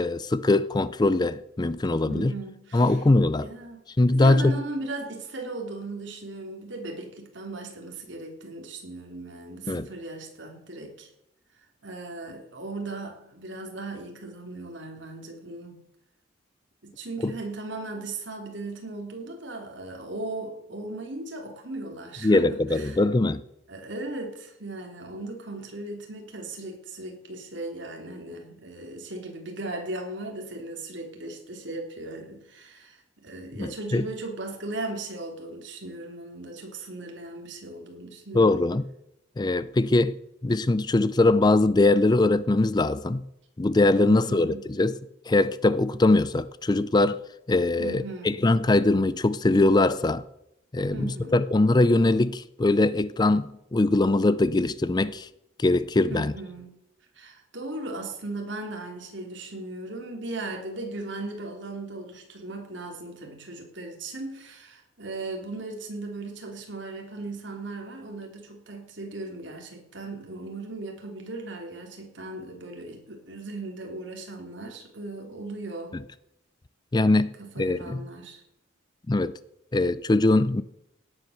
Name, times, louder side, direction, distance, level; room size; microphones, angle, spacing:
voice 1, 0.0-2.3 2.7-3.5 4.0-4.5 9.7-9.9 17.2-17.3 22.2-23.4 33.6-34.0 38.3-38.8 39.4-40.1 40.4-43.2 43.6-45.0 45.3-47.2 47.5-50.2 50.7-55.3 55.6-56.3 76.9-77.3 77.6-78.0 79.1-79.4 79.7-80.6, left 2 dB, 20° left, 0.4 m, -22 dB
voice 2, 2.1-3.0 3.4-3.9 4.1-11.1 11.8-15.8 16.8-23.0 23.7-38.7 44.1-44.7 47.8-48.4 50.9-51.4 56.1-56.7 57.1-75.9 77.4-78.4, right 2 dB, 65° right, 3.3 m, -37 dB
17.0 x 9.9 x 6.6 m
head